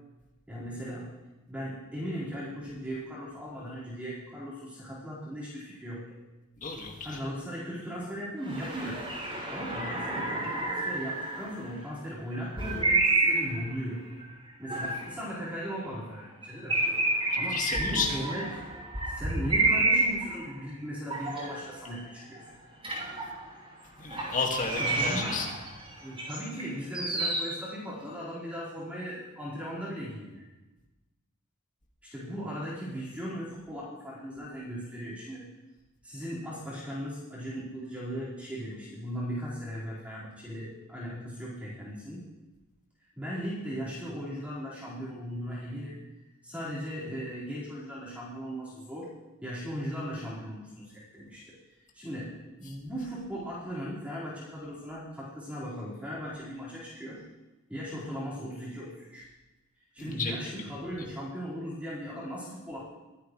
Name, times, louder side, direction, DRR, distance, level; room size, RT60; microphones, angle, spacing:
voice 1, 0.5-1.1 1.5-6.2 7.0-9.0 9.5-14.0 14.6-16.8 17.3-18.6 19.1-22.4 24.7-25.4 26.0-30.4 32.0-35.4 36.0-42.2 43.2-46.0 46.4-49.1 49.4-51.6 51.9-57.2 57.7-59.2 59.9-62.8, equal, 5° right, -10 dB, 4.9 m, -38 dB
voice 2, 6.6-7.2 17.5-18.2 24.0-25.6 60.0-60.3, left 4 dB, 35° left, 0 dB, 2.2 m, -32 dB
sound 1, 8.4-11.8 12.3-13.7 14.2-15.1 15.4-15.5 16.0-16.1 16.4-20.5 21.1-22.0 22.3-22.5 22.8-23.7 24.1-24.3 24.6-26.6 26.9-27.5, right 2 dB, 25° right, 5.3 m, -29 dB
23.5 x 9.5 x 3.3 m, 1.1 s
head